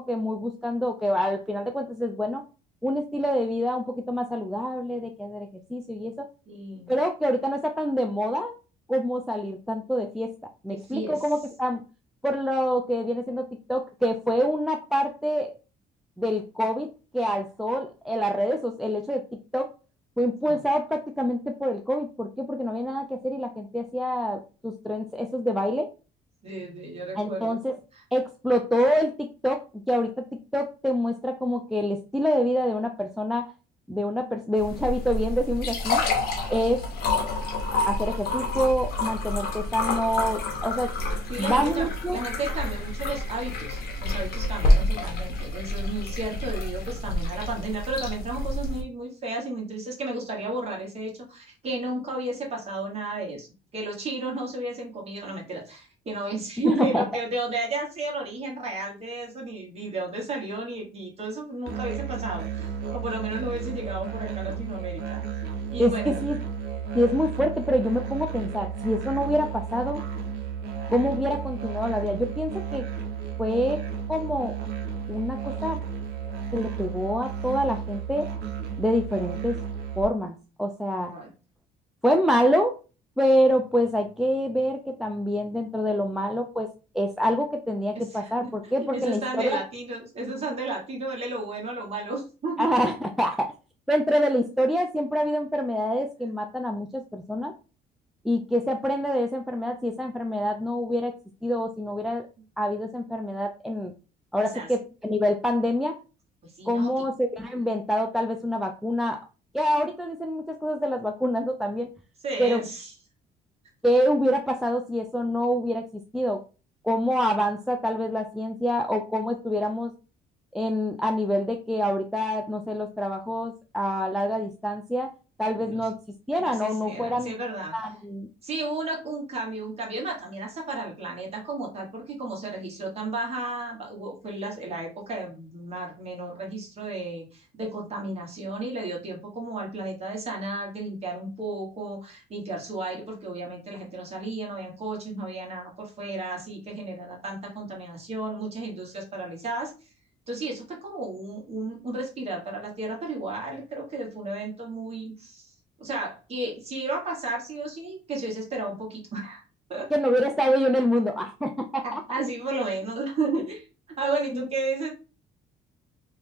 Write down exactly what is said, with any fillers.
que muy buscando, que al final de cuentas es bueno, un estilo de vida un poquito más saludable, de que hacer ejercicio y eso, sí. Pero que ahorita no está tan de moda como salir tanto de fiesta. ¿Me explico? Sí, como que está, por lo que viene siendo TikTok, que fue una parte del COVID que alzó en las redes, o sea, el hecho de TikTok fue impulsado prácticamente por el COVID. ¿Por qué? Porque no había nada que hacer y la gente hacía sus trends esos de baile. Sí, sí, yo recuerdo. Entonces explotó el TikTok y ahorita TikTok te muestra como que el estilo de vida de una persona, de, una pers- de un chavito bien, decimos aquí, es hacer ejercicio, mantenerte sano, o sea, sí, la gente cambia mucho los hábitos, los hábitos cambian totalmente, eso es muy cierto debido pues también a la pandemia, pero también trajo cosas muy, muy feas y muy tristes que me gustaría borrar ese hecho, que nunca hubiese pasado nada de eso, que los chinos no se hubiesen comido, no mentiras, que no hubiese, de, de donde haya sido el origen real de eso, ni, ni de dónde salió, ni, ni todo eso nunca hubiese pasado, o por lo menos no hubiese llegado por acá a Latinoamérica. Y es bueno, que sí. Y es muy fuerte, pero yo me pongo a pensar, si eso no hubiera pasado, ¿cómo hubiera continuado la vida? Yo pienso que fue como una cosa que le pegó a toda la gente de diferentes formas. O sea, fue malo, pero pues hay que ver que también dentro de lo malo, pues es algo que tendría que pasar. ¿Por qué? Porque esos están historia... de latinos, esos están de latino, dale lo bueno a lo malo. Dentro de la historia siempre ha habido enfermedades que matan a muchas personas y que se aprende de esa enfermedad si esa enfermedad no hubiera existido o si no hubiera habido esa enfermedad en, ahora sí que a nivel pandemia, pues sí, cómo no, se hubiera inventado tal vez una vacuna, que ahorita dicen muchas cosas de las vacunas, ¿no? También, sí, pero ¿qué hubiera pasado si eso no hubiera existido? ¿Cómo avanza tal vez la ciencia o cómo estuviéramos En, a nivel de que ahorita, no sé, los trabajos a larga distancia tal vez no existieran sí, o no sí, fueran... Sí, verdad. Tan... Sí, hubo una, un cambio, un cambio también hasta para el planeta como tal, porque como se registró tan baja, fue la, la época de menor registro de, de contaminación y le dio tiempo como al planeta de sanar, de limpiar un poco, limpiar su aire, porque obviamente la gente no salía, no había coches, no había nada por fuera, así que generara tanta contaminación, muchas industrias paralizadas. Entonces, sí, eso fue como un, un, un respirar para la tierra, pero igual creo que fue un evento muy... O sea, que si iba a pasar sí o sí, que se hubiese esperado un poquito. Que no hubiera estado yo en el mundo. Así por lo menos. Ah, bueno, ¿y tú qué dices?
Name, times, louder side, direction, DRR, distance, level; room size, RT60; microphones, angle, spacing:
voice 1, 0.0-2.4 2.8-6.3 6.9-8.5 8.9-10.3 10.6-11.8 12.2-13.4 13.7-15.5 16.2-16.9 17.1-19.2 19.5-19.7 20.2-25.9 27.1-27.8 28.1-30.2 30.5-33.5 33.9-36.0 36.5-36.8 37.9-40.9 41.4-42.2 56.6-57.1 65.8-66.4 66.9-70.0 70.9-72.8 73.4-73.8 74.1-74.5 75.1-75.8 76.5-78.3 78.8-79.6 80.0-81.1 82.0-82.8 83.2-86.7 86.9-89.6 92.6-93.5 93.9-97.5 98.2-101.1 101.4-102.3 102.6-103.9 104.3-106.0 106.7-109.2 109.5-111.9 112.4-112.6 113.8-115.8 116.1-116.4 116.8-119.9 120.5-125.1 125.4-125.9 126.3-127.3 127.7-128.3 159.9-162.0 164.3-164.4, equal, ahead, 3 dB, 0.4 m, -26 dB
voice 2, 6.5-6.9 10.7-11.1 20.5-20.6 26.4-27.6 27.9-28.0 41.3-53.5 53.7-65.2 65.7-66.2 81.1-81.3 87.9-92.7 104.5-104.7 106.4-106.9 112.2-112.9 125.5-125.8 126.4-127.7 128.4-149.7 150.3-155.5 155.8-159.4 159.7-159.9 161.8-163.6 163.9-164.9, right 2 dB, 35° right, 0 dB, 1.5 m, -33 dB
sound 1, 34.6-48.8, left 2 dB, 65° left, 1.0 m, -28 dB
Musical instrument, 61.7-80.0, right 8 dB, 75° right, 0.8 m, -33 dB
2.9 x 2.8 x 3.5 m, 0.33 s
cardioid pair, 110°, 17 cm